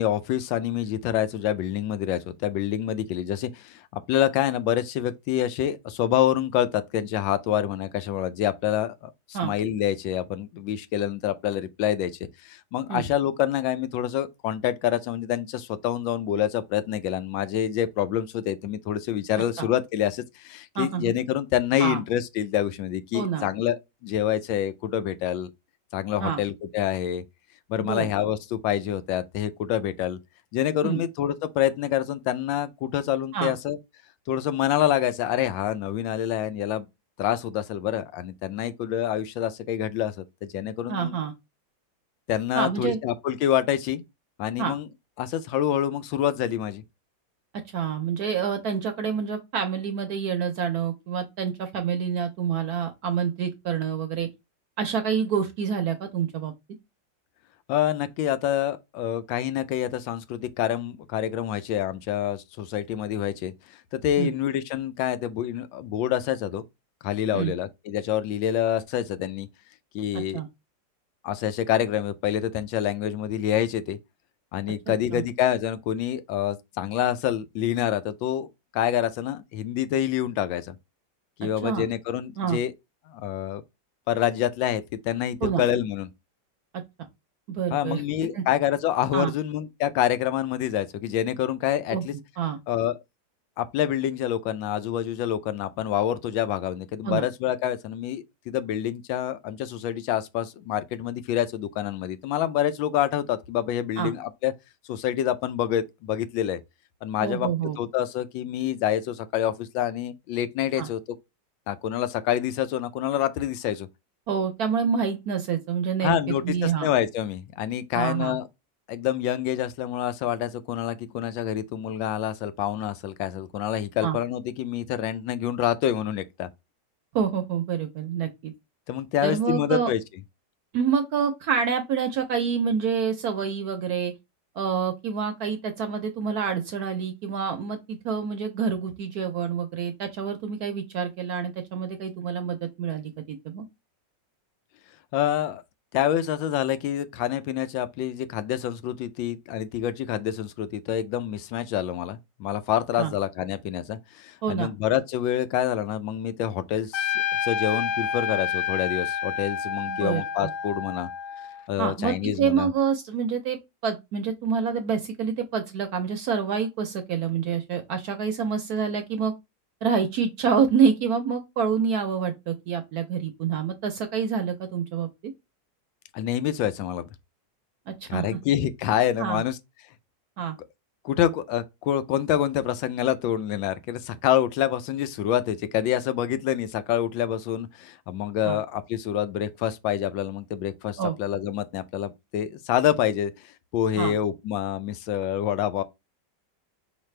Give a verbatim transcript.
Office आणि मी जिथं राहायचो, ज्या बिल्डिंगमध्ये राहायचो, त्या बिल्डिंगमध्ये केली. जसे आपल्याला काय आहे ना, बरेचसे व्यक्ती असे स्वभावावरून कळतात, त्यांचे हातवारे म्हणा, कशामुळे जे आपल्याला अ, हां. स्माईल द्यायचे, आपण विश केल्यानंतर आपल्याला रिप्लाय द्यायचे. मग हं. अशा लोकांना काय मी थोडंसं कॉन्टॅक्ट करायचं म्हणजे त्यांच्या स्वतःहून जाऊन बोलायचा प्रयत्न केला आणि माझे जे प्रॉब्लेम्स होते, ते मी थोडेसे विचारायला अच्छा. सुरुवात केली असंच, हां, की हां, हां. जेणेकरून त्यांनाही हां. इंटरेस्ट येईल त्या गोष्टीमध्ये, हो की ना. चांगलं जेवायचं आहे, कुठं भेटेल? चांगलं हां. हॉटेल कुठे आहे? बरं मला बरं. ह्या वस्तू पाहिजे होत्या, तर हे कुठं भेटेल? जेणेकरून हं. मी थोडासा प्रयत्न करायचो आणि त्यांना कुठं चालून ते हां. असं थोडंसं मनाला लागायचं, "अरे, हा नवीन आलेला आहे आणि याला त्रास होत असेल बरं." आणि त्यांनाही कुठं आयुष्यात असं काही घडलं असेल, तर जेणेकरून हां, मग हां. त्यांना हां, म्हणजे थोडीशी आपुलकी वाटायची आणि हां. मग असंच हळू मग सुरुवात झाली माझी. अच्छा. म्हणजे अ, त्यांच्याकडे म्हणजे फॅमिलीमध्ये येणं-जाणं किंवा त्यांच्या फॅमिलीला तुम्हाला आमंत्रित करणं वगैरे अशा काही गोष्टी झाल्या का तुमच्या बाबतीत? अ, नक्की आता अ, काही ना काही आता सांस्कृतिक कार्यम कार्यक्रम व्हायचे आमच्या सोसायटीमध्ये व्हायचे. तर ते हं, इन्व्हिटेशन काय ते बो इन बोर्ड असायचा तो खाली हं. लावलेला, की ज्याच्यावर लिहिलेलं असायचं त्यांनी, की अच्छा. असे-असे कार्यक्रम आहे. पहिले तर त्यांच्या लँग्वेजमध्ये लिहायचे ते आणि अच्छा, अच्छा. कधी-कधी काय व्हायचं ना, कोणी अ, चांगला असेल लिहिणारा, तर तो काय करायचा ना, हिंदीतही लिहून टाकायचा, की बाबा अच्छा. जेणेकरून हां. जे अ, परराज्यातले आहेत, की त्यांनाही ते हो ना. कळेल म्हणून. अच्छा. बरं, हां, मग बरं. मी काय करायचो हां. आवर्जून मग त्या कार्यक्रमांमध्ये जायचो, की जेणेकरून काय ॲट ओहो. हां. अ, आपल्या बिल्डिंगच्या लोकांना, आजूबाजूच्या लोकांना आपण वावरतो ज्या भागामध्ये, कधी हो ना. बऱ्याच वेळा काय व्हायचं ना, मी तिथं बिल्डिंगच्या आमच्या सोसायटीच्या आसपास मार्केटमध्ये फिरायचो दुकानांमध्ये. तर मला बरेच लोकं आठवतात, की बाबा हे हां. बिल्डिंग आपल्या सोसायटीत आपण बघत बघितलेलं आहे. पण हो, माझ्या हो, बाबतीत हो. होतं असं, की मी जायचो सकाळी ऑफिसला आणि लेट नाईट हां. यायचो. तो ना कुणाला सकाळी दिसायचो, ना कुणाला रात्री दिसायचो. हो, त्यामुळे माहीत नसायचं म्हणजे हां, नेमके तुम्ही नोटीसच हां. नाही व्हायचो मी आणि काय हां, ना, हां. एकदम यंग एज असल्यामुळं असं वाटायचं कोणाला, की कोणाच्या घरी तो मुलगा आला असेल, पाहुणा असेल, काय असेल. कोणाला ही हां. कल्पना नव्हती, की मी इथं रेंटनं घेऊन राहतोय म्हणून एकटा. हो, हो, हो. बरोबर. नक्कीच. तर मग तर त्यावेळेस ती मग मदत व्हायची. मग अ, खाण्यापिण्याच्या काही म्हणजे सवयी वगैरे अ, किंवा काही त्याच्यामध्ये तुम्हाला अडचण आली किंवा मग तिथं म्हणजे घरगुती जेवण वगैरे त्याच्यावर तुम्ही काही विचार केला आणि त्याच्यामध्ये काही तुम्हाला मदत मिळाली का तिथे मग? अ, त्यावेळेस असं झालं, की खाण्यापिण्याची आपली जी खाद्यसंस्कृती होती आणि तिकडची खाद्यसंस्कृती तर एकदम मिसमॅच झालं मला. मला फार त्रास हां. झाला खाण्यापिण्याचा हो आणि ना. मग बराच वेळ काय झाला ना, मग मी त्या हॉटेल्सचं जेवण प्रिफर करायचो थोड्या दिवस. हॉटेल्स मग किंवा बरं, मग बरं. फास्ट फूड म्हणा, अ, हां, मग चायनीज तिथे म्हणा. मग अ, स म्हणजे ते पच म्हणजे तुम्हाला ते बेसिकली ते पचलं का? म्हणजे सर्व्हाइव्ह कसं केलं? म्हणजे अशा अशा काही समस्या झाल्या, की मग राहायची इच्छा होत नाही किंवा मग पळून यावं वाटतं, की आपल्या घरी पुन्हा. मग तसं काही झालं का तुमच्या बाबतीत? नेहमीच व्हायचं मला तर. अच्छा. कारण की काय आहे ना, हां, माणूस हां. क कुठं क अ, को कोणत्या-कोणत्या प्रसंगाला तोंड देणार? की सकाळ उठल्यापासून जी सुरुवात व्हायची, कधी असं बघितलं नाही सकाळ उठल्यापासून मग अ, हां. आपली सुरुवात ब्रेकफास्ट पाहिजे आपल्याला. मग ते ब्रेकफास्ट हो. आपल्याला जमत नाही. आपल्याला ते साधं पाहिजे. पोहे, हां. उपमा, मिसळ, वडापाव.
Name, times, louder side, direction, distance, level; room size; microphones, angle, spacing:
voice 1, 0.0-12.1 12.4-25.5 25.9-27.2 27.7-30.2 30.5-33.8 34.3-36.8 37.2-41.1 42.3-44.0 44.4-44.9 45.2-46.8 57.7-63.5 63.9-66.6 67.0-69.5 69.9-70.4 71.2-74.0 74.5-80.7 81.4-82.7 83.1-83.6 84.1-86.1 87.7-92.1 92.7-93.0 93.6-104.5 104.9-106.6 107.0-111.0 111.7-113.9 116.0-118.4 118.9-126.5 128.9-130.0 145.1-145.6 145.9-161.1 161.7-162.7 176.1-177.1 178.1-179.6 181.0-193.5 193.7-195.8, left 11 dB, 90° left, 1.3 m, -27 dB
voice 2, 20.7-21.1 21.8-22.0 23.1-23.5 26.2-26.4 27.8-28.1 30.8-31.0 33.3-33.5 40.9-41.3 42.5-43.0 44.6-44.7 47.7-54.3 54.8-56.5 64.2-64.3 67.3-67.5 70.1-70.5 74.9-75.2 81.6-81.9 82.4-82.6 85.4-85.6 87.5-88.0 88.3-88.4 89.1-89.3 91.9-92.0 92.4-92.6 97.0-97.2 104.0-104.1 107.2-107.8 110.8-110.9 114.3-116.2 116.4-116.9 117.9-118.4 124.0-124.2 127.1-128.5 129.2-129.9 130.7-134.1 134.6-143.6 153.0-153.1 154.4-154.7 159.9-160.5 161.8-169.3 169.8-175.1 177.9-178.3 179.2-179.4 180.4-180.6 188.4-188.6 191.0-191.2 194.0-194.1, right 7 dB, 70° right, 0.9 m, -27 dB
Trumpet, 156.9-161.6, left 8 dB, 70° left, 1.1 m, -29 dB
5.1 x 3.2 x 3.2 m
omnidirectional pair, 2.0 m